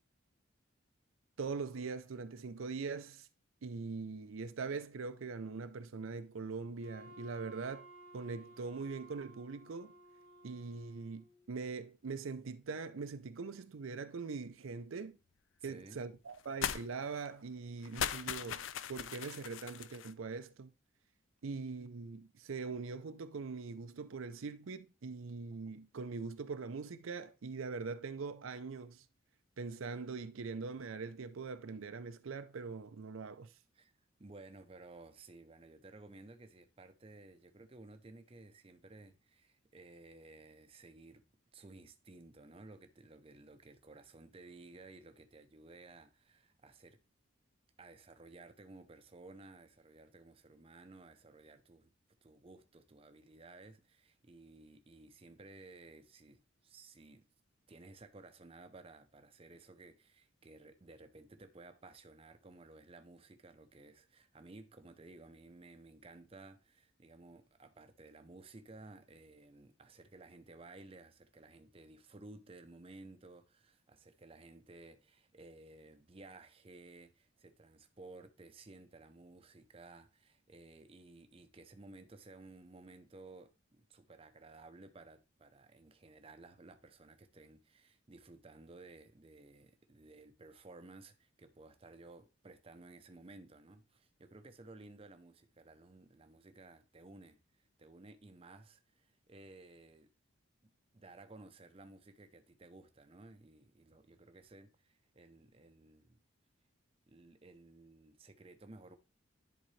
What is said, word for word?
todos los días durante cinco días y esta vez creo que ganó una persona de Colombia y la verdad conectó muy bien con el público y me, me sentí ta- me sentí como si estuviera con mi gente que Sí. saltaba y bailaba y dije yo, ¿por qué me cerré tanto tiempo a esto? Y se unió junto con mi gusto por el circuit y con mi gusto por la música y de verdad tengo años pensando y queriéndome dar el tiempo de aprender a mezclar, pero no lo hago. Bueno, pero sí, bueno, yo te recomiendo que si es parte, yo creo que uno tiene que siempre eh, seguir su instinto, ¿no? Lo que, te- lo que, lo que el corazón te diga y lo que te ayude a, a hacer, a desarrollarte como persona, a desarrollarte como ser humano, a desarrollar tus tus gustos, tus habilidades y, y siempre si, si tienes esa corazonada para, para hacer eso que, que re- de repente te puede apasionar como lo es la música, lo que es, a mí, como te digo, a mí me, me encanta, digamos, aparte de la música, eh, hacer que la gente baile, hacer que la gente disfrute del momento, hacer que la gente eh, viaje, se transporte, sienta la música eh, y, y que ese momento sea un momento súper agradable para, para en general las, las personas que estén disfrutando de, de- del performance que pueda estar yo prestando en ese momento, ¿no? Yo creo que eso es lo lindo de la música, la, lun- la música te une, te une y más eh, dar a conocer la música que a ti te gusta, ¿no? Y, y lo- yo creo que ese es el, el, el- el secreto mejor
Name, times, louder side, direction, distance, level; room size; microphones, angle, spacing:
voice 1, 1.4-3.3 3.6-7.9 8.1-9.9 10.4-15.2 15.6-20.7 21.4-29.0 29.6-33.5, right 4 dB, 80° right, 0.5 m, -42 dB
Wind instrument woodwind instrument, 6.8-11.5, right 1 dB, 40° left, 1.1 m, -57 dB
voice 2, 15.6-16.0 33.7-33.9 34.2-41.2 41.5-47.0 47.8-51.9 52.2-57.2 57.7-100.1 100.6-106.2 107.1-109.0, right 2 dB, 30° right, 0.6 m, -56 dB
sound 1, 16.6-16.8 17.1-17.3 17.8-20.1, left 9 dB, 70° left, 0.4 m, -39 dB
10.5 x 3.8 x 3.1 m
head